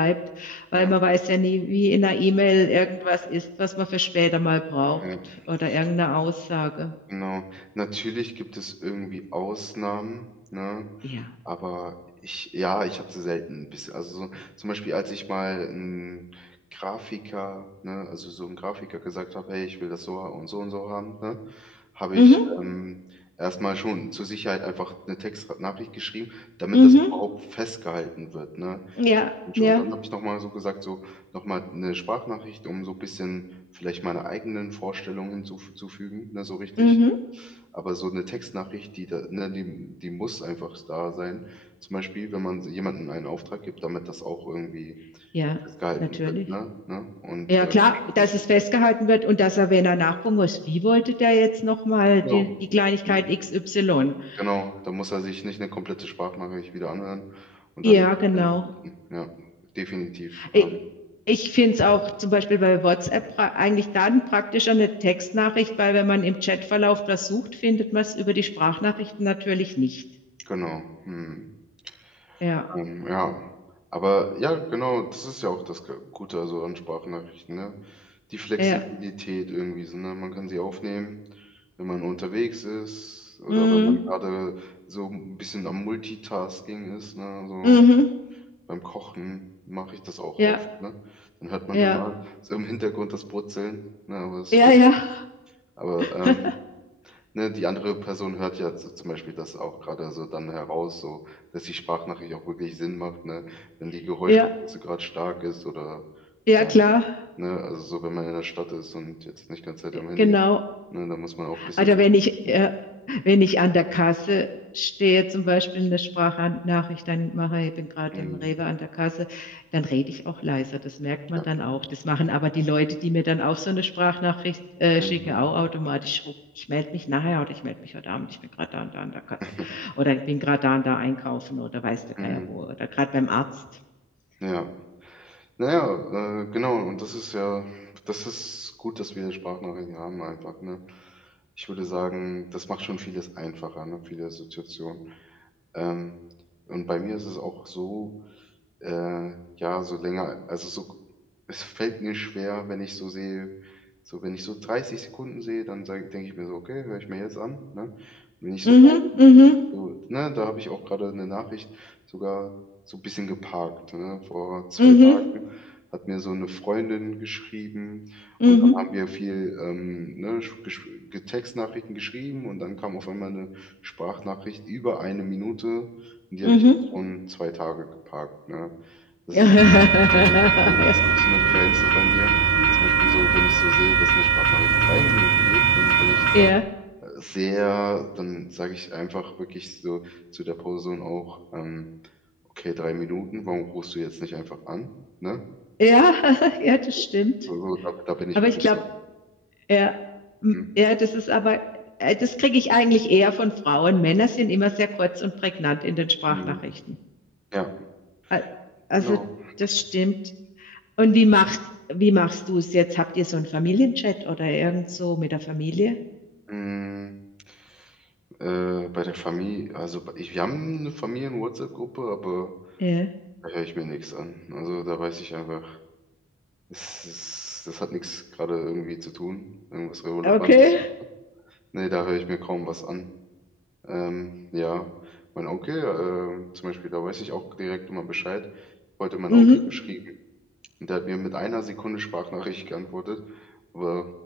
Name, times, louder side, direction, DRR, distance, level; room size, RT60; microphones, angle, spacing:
voice 1, 0.0-5.0 5.5-6.9 11.0-11.3 22.1-22.4 26.7-27.1 29.0-29.3 29.6-29.8 36.8-37.2 45.3-45.6 46.2-46.5 47.5-54.4 57.8-58.7 60.3-60.7 61.3-70.0 72.4-72.7 78.6-78.8 83.5-84.0 87.6-88.1 90.4-90.6 91.7-92.0 94.5-95.2 96.0-96.5 104.3-104.5 106.5-107.1 110.2-110.6 111.5-112.7 113.1-114.5 114.7-126.2 126.6-128.3 128.6-129.4 129.6-132.6 132.9-133.4 158.6-159.6 164.8-165.2 168.4-168.7 176.4-176.8 179.3-180.9 186.3-186.6 195.8-197.3 198.4-198.8 199.7-199.9 200.4-201.6 202.0-207.0 208.3-208.4 208.9-209.2 209.6-210.1 210.6-211.6 211.9-216.0 222.8-223.1 230.2-230.9 239.3-239.6, left 2 dB, 40° left, 11 dB, 0.8 m, -20 dB
voice 2, 7.1-10.3 10.5-11.9 12.2-29.0 29.5-33.4 33.7-37.0 37.4-37.5 37.7-43.4 43.8-44.9 45.8-47.7 52.2-52.4 53.0-53.2 54.3-58.0 58.3-58.7 59.1-59.3 59.7-60.8 70.5-71.5 71.8-73.5 73.9-87.9 88.7-89.4 89.7-92.1 92.4-93.8 94.1-94.6 95.8-96.5 97.0-104.4 104.8-106.0 106.6-106.7 107.4-110.3 110.9-111.9 112.4-112.5 118.1-118.5 121.3-121.4 125.0-125.4 129.4-129.7 132.2-132.5 134.4-134.7 135.0-141.3 141.6-145.3 145.7-146.1 146.7-148.1 148.4-148.5 148.8-150.8 151.5-153.8 154.1-162.5 162.9-165.2 165.6-165.8 166.1-176.6 176.9-179.5 180.1-180.8 181.2-186.5 187.0-191.8 192.6-194.9 195.2-195.4 197.0-197.1 197.4-198.8 200.5-200.6 206.3-206.6 207.5-207.7 208.2-208.3 209.0-209.5 216.5-217.1 217.5-217.9 218.4-222.5 223.4-225.8 226.7-230.5 231.7-233.0 233.9-238.7 239.0-240.0 240.8-244.1, right 1 dB, 5° right, 4 dB, 1.8 m, -32 dB
sound 1, 179.6-186.5, right 7 dB, 80° right, 1.1 m, -19 dB
18.5 x 14.5 x 9.9 m, 1.0 s
head